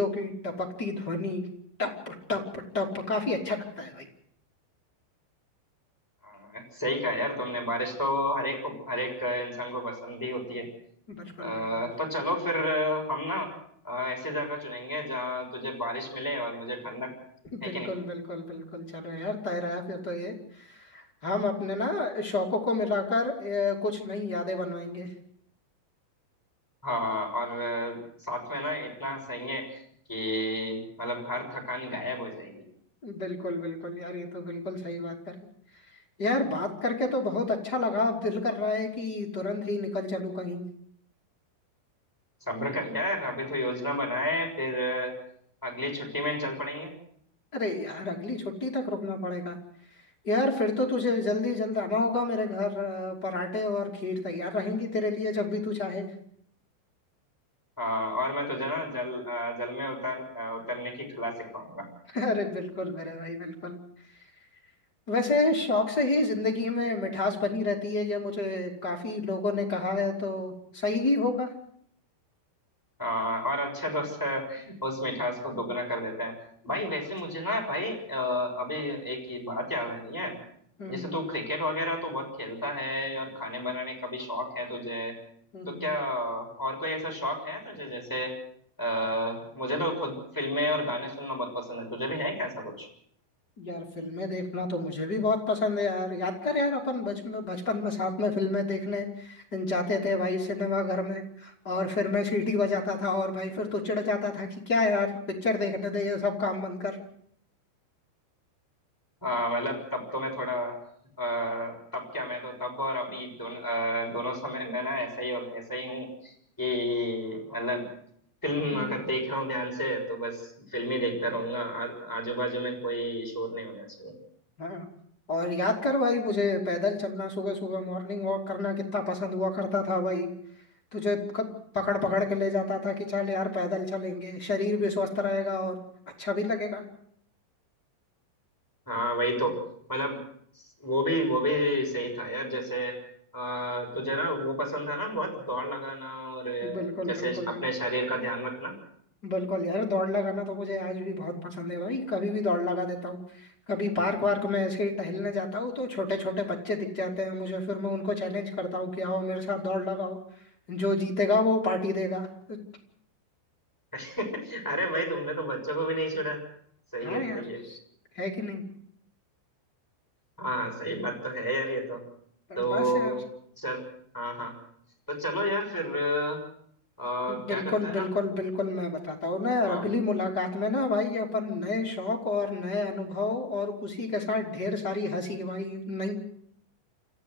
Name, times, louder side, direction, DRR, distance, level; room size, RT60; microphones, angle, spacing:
voice 1, 0.0-1.5 1.8-4.1 11.1-11.8 17.5-25.1 33.0-35.3 36.2-40.6 47.5-49.6 50.2-56.1 62.1-63.8 65.1-71.5 76.7-77.1 80.8-81.1 85.5-85.9 93.6-107.0 118.7-118.9 124.6-124.8 125.3-130.3 130.9-131.5 131.7-135.8 136.2-136.8 146.6-147.6 149.2-160.2 160.7-162.6 167.0-167.8 168.1-168.6 172.5-173.2 177.3-186.2, left 3 dB, 25° left, -1 dB, 2.6 m, -29 dB
voice 2, 6.2-10.7 11.4-13.5 13.8-17.1 17.6-17.9 26.8-29.8 30.1-32.6 42.5-45.1 45.6-46.9 57.8-61.9 73.0-76.3 76.6-80.3 80.9-85.1 85.7-88.3 88.8-92.9 109.2-110.7 111.2-117.9 118.4-124.1 138.9-139.6 139.9-140.2 140.8-143.0 143.3-148.7 163.9-166.4 166.9-167.6 170.4-172.0 172.6-173.2 173.6-173.8 174.1-174.5 175.1-176.4 177.0-178.1 179.6-179.8, equal, 5° left, 1 dB, 6.2 m, -31 dB
28.5 x 14.0 x 7.9 m, 0.66 s
omnidirectional pair, 5.5 m